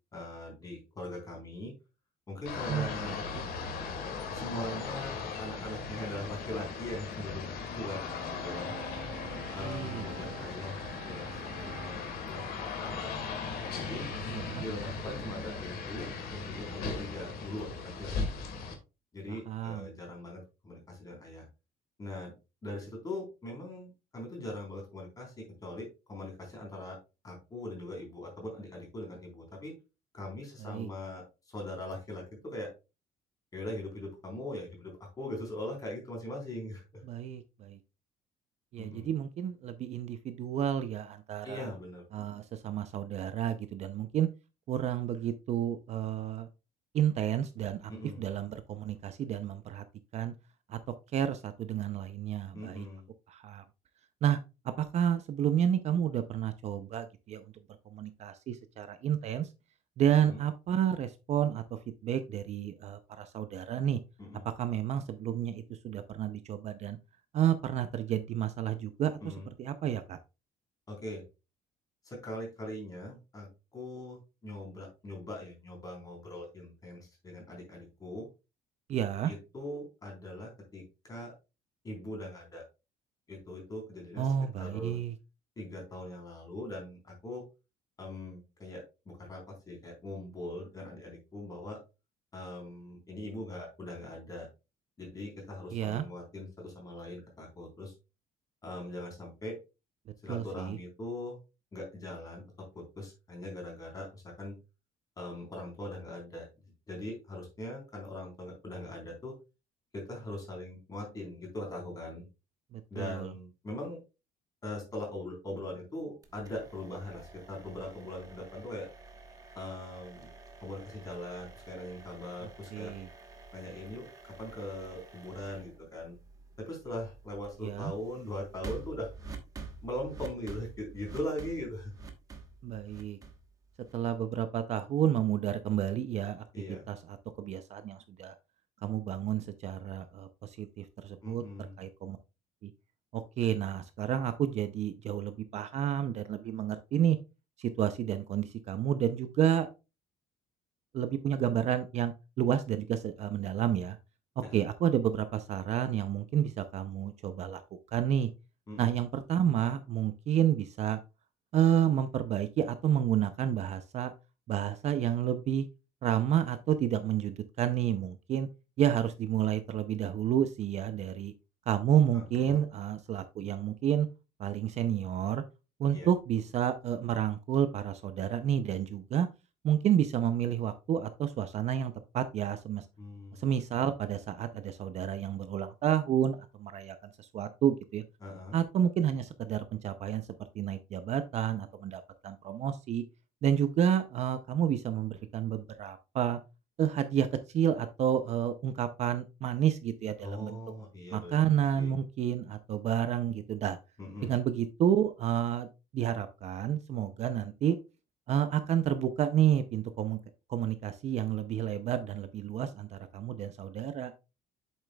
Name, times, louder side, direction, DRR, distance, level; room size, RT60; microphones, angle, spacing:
voice 1, 0.1-1.7 2.3-3.3 4.3-8.0 8.3-8.8 9.5-13.2 13.8-14.1 14.6-18.3 19.1-21.5 22.0-22.3 22.6-27.0 27.2-29.8 30.1-31.2 31.5-32.7 33.5-37.0 38.8-39.1 41.4-42.0 47.9-48.2 52.5-53.1 60.1-60.4 64.2-64.4 69.2-69.5 70.9-71.2 72.0-78.3 79.3-81.3 81.8-82.6 83.3-84.3 84.6-85.0 85.6-87.4 88.0-91.8 92.3-94.5 95.0-97.9 98.6-99.6 100.2-101.4 101.7-104.6 105.2-106.5 106.9-109.4 109.9-112.2 112.9-114.0 114.6-118.9 119.6-120.3 120.6-122.9 123.5-124.1 124.4-126.2 126.6-129.1 129.8-131.9 136.5-136.8 141.2-141.7 154.4-154.6 158.7-158.9 172.1-172.7 175.9-176.1 183.0-183.4 188.2-188.6 200.2-201.4 201.8-201.9 204.0-204.3, left 1 dB, 20° left, 0 dB, 3.6 m, -41 dB
sound 1, 2.5-18.8, left 4 dB, 70° left, 2.1 m, -38 dB
voice 2, 2.7-3.1 9.3-10.1 14.3-14.6 19.3-19.9 30.6-30.9 37.1-37.8 38.7-41.7 42.1-44.3 44.7-46.5 46.9-47.9 48.2-49.8 50.1-50.3 50.7-50.8 51.1-52.8 53.3-53.6 54.2-54.4 54.6-57.4 57.9-59.5 60.0-64.0 64.6-67.0 67.3-69.2 69.6-70.2 78.9-79.3 84.2-85.2 95.7-96.0 100.3-100.8 112.7-113.3 122.7-123.1 127.6-127.9 132.6-133.2 133.9-136.4 136.9-138.3 138.8-141.4 141.8-142.2 142.6-142.7 143.1-147.2 147.6-149.7 150.9-154.0 154.5-157.6 157.9-158.3 158.8-161.0 161.5-164.1 164.5-165.6 166.0-168.5 168.8-171.3 171.7-174.1 174.4-175.4 175.8-179.3 179.6-182.9 183.3-188.0 188.5-190.3 190.5-193.0 193.4-196.4 196.8-200.6 201.1-203.8 204.2-205.7 205.9-207.8 208.3-210.2 210.5-214.1, right 10 dB, 45° right, 10 dB, 0.5 m, -30 dB
Bowed string instrument, 7.8-12.2, right 12 dB, 65° right, 0.9 m, -48 dB
sound 2, 116.2-134.1, right 4 dB, 20° right, 1.1 m, -49 dB
8.2 x 7.3 x 2.2 m, 0.27 s
cardioid pair, 175°, 16 cm